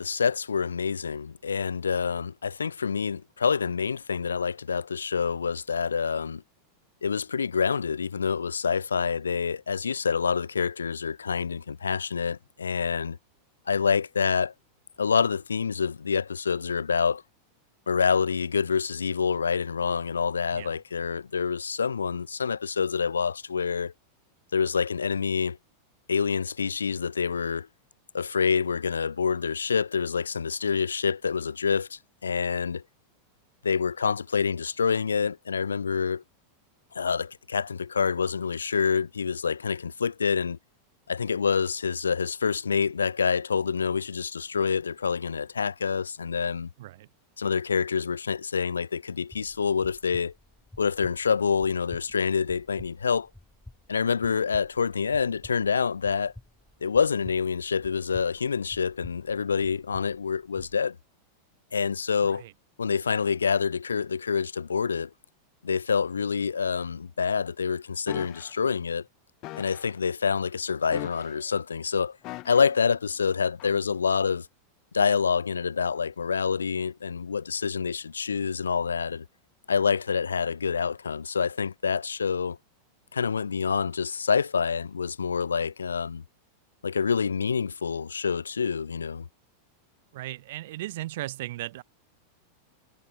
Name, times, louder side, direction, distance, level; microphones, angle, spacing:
voice 1, 0.0-6.4 7.0-13.2 13.7-14.5 15.0-17.2 17.9-23.9 24.5-25.6 26.1-27.7 28.1-32.8 33.6-36.2 36.9-40.6 41.1-46.7 47.4-50.3 50.8-53.3 53.9-56.3 56.8-61.0 61.7-62.4 62.8-65.1 65.6-69.1 69.6-72.2 72.4-74.5 74.9-79.2 79.7-82.6 83.1-86.2 86.8-89.2, left 6 dB, 75° left, 0.6 m, -27 dB
sound 1, 49.3-60.8, left 1 dB, 5° left, 3.5 m, -51 dB
sound 2, 68.1-68.5 69.4-69.9 70.9-71.5 72.2-72.8 73.6-73.8, left 21 dB, 40° left, 4.4 m, -40 dB
voice 2, 90.1-91.8, right 16 dB, 55° right, 5.7 m, -37 dB
figure-of-eight pair, 90°, 0 cm